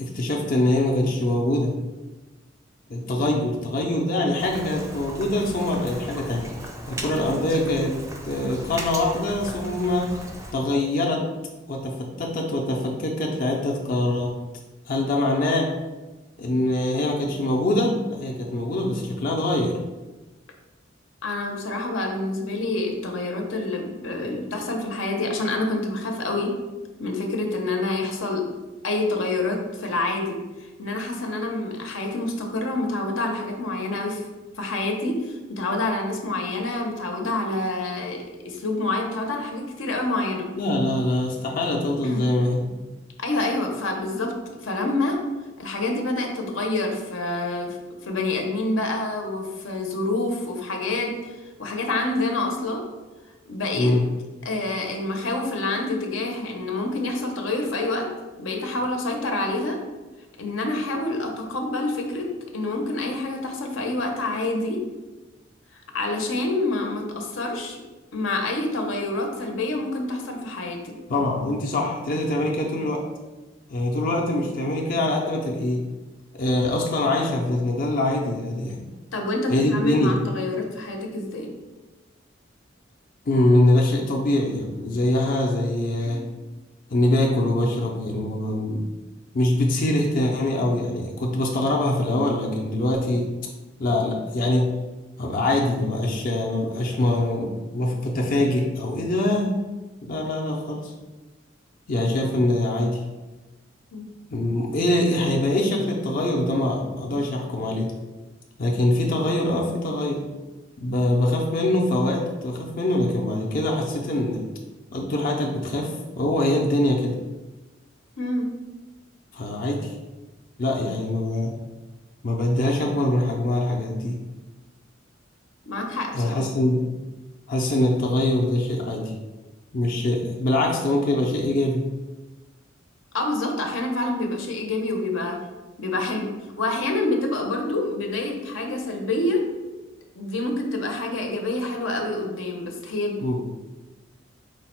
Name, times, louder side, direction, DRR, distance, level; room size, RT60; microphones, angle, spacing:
voice 1, 0.0-1.7 2.9-6.5 6.9-7.9 8.2-10.1 10.5-11.2 11.7-14.3 14.9-15.7 16.4-19.8 40.6-42.7 53.7-54.1 71.1-73.0 73.7-75.8 76.3-78.8 79.5-80.2 83.3-86.2 86.9-88.8 89.3-93.3 93.8-94.7 95.2-99.5 100.0-100.9 101.9-103.0 104.3-107.9 108.6-110.2 110.8-114.4 114.9-117.2 119.3-119.9 120.6-121.5 122.2-124.2 126.1-126.9 127.5-129.1 129.7-131.9 143.2-143.4, left 1 dB, 45° left, -1 dB, 0.5 m, -23 dB
Rain, 4.4-10.5, right 1 dB, 15° right, 0.4 m, -37 dB
voice 2, 21.2-26.5 27.0-28.5 28.8-34.2 34.6-40.5 42.0-42.3 43.2-44.3 44.6-45.2 45.6-47.8 48.0-51.3 51.6-52.8 53.5-53.9 54.4-58.1 58.4-59.8 60.4-64.8 65.9-67.8 68.1-71.0 79.1-81.5 86.0-86.2 103.9-104.1 118.2-118.5 125.7-126.4 133.1-135.4 135.8-136.3 136.6-139.4 140.1-143.4, left 2 dB, 85° left, 2 dB, 0.7 m, -27 dB
4.5 x 2.1 x 4.3 m, 1.2 s
head